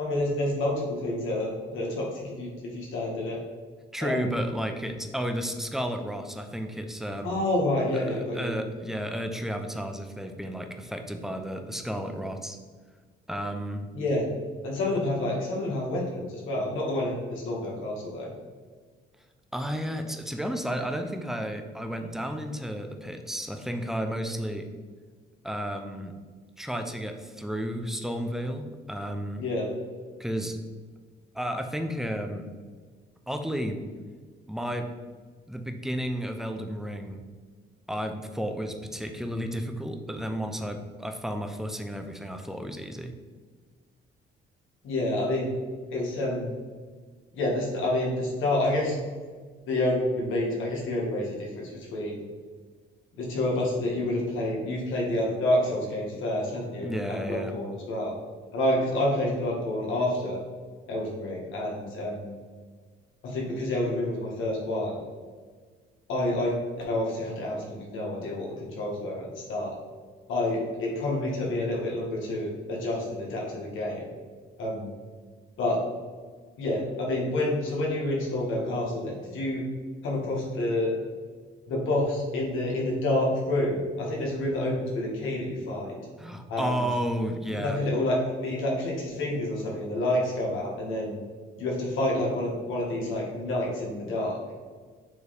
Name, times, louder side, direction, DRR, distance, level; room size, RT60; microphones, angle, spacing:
voice 1, 0.0-3.4 4.0-4.4 7.2-8.5 13.9-14.3 14.6-18.3 29.4-29.6 44.8-45.5 45.9-46.5 47.3-48.9 49.7-52.2 53.2-58.2 58.5-60.4 60.9-62.3 63.2-65.0 66.1-69.7 70.3-74.1 74.6-74.9 75.6-75.8 76.6-79.6 80.0-80.9 81.7-86.0 86.5-86.8 87.6-91.2 91.6-94.4, left 1 dB, 80° left, -3 dB, 1.7 m, -28 dB
voice 2, 3.9-7.4 7.9-12.6 13.3-13.9 19.5-24.7 25.4-26.1 26.6-29.4 30.2-30.6 31.3-32.5 33.3-33.8 34.5-34.9 35.5-37.2 37.9-43.1 56.8-57.6 86.2-87.8, equal, ahead, 5 dB, 0.7 m, -32 dB
7.1 x 3.2 x 4.2 m, 1.5 s
cardioid pair, 90°, 20 cm